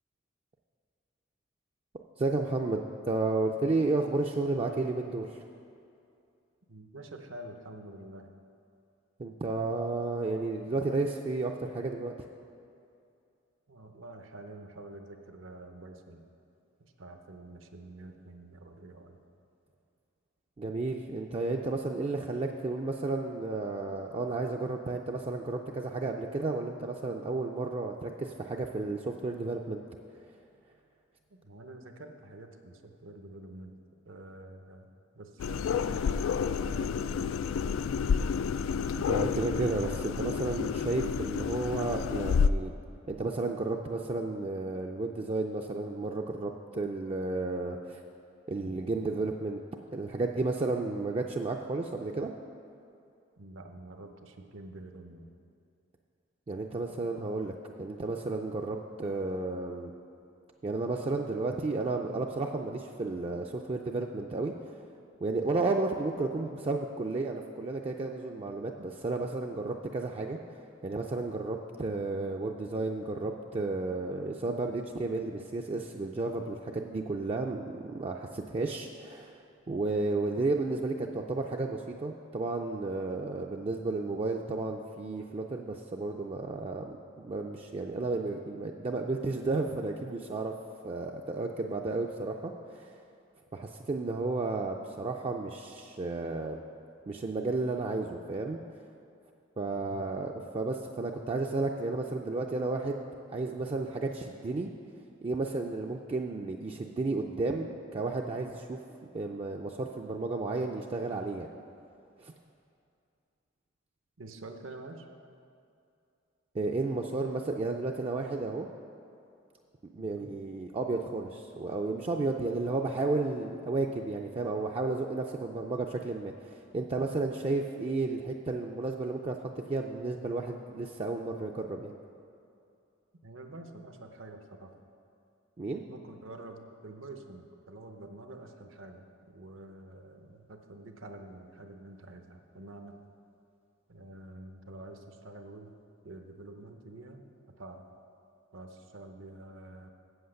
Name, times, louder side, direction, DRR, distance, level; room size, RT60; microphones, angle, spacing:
voice 1, 2.2-5.4 9.2-12.1 20.6-29.8 39.0-42.7 43.1-48.0 48.5-49.6 49.9-52.3 56.5-57.5 57.8-59.9 60.6-64.8 65.2-79.4 79.7-90.5 90.8-93.0 93.5-96.6 97.1-98.6 99.6-104.7 105.2-111.5 112.2-112.3 116.5-118.7 119.9-129.4 129.7-131.9 135.6-135.8, right 3 dB, 30° right, 1 dB, 0.4 m, -32 dB
voice 2, 6.7-8.3 13.7-16.2 16.8-19.2 31.3-33.7 34.0-34.9 35.1-37.3 53.4-55.3 114.2-115.1 119.9-120.3 133.2-134.7 135.9-143.0 143.9-145.7 146.0-147.2 147.6-147.8 148.5-149.9, right 2 dB, 75° right, 5 dB, 0.8 m, -47 dB
sound 1, 35.4-42.5, left 6 dB, 90° left, 0.3 m, -30 dB
8.0 x 7.8 x 6.4 m, 2.5 s
head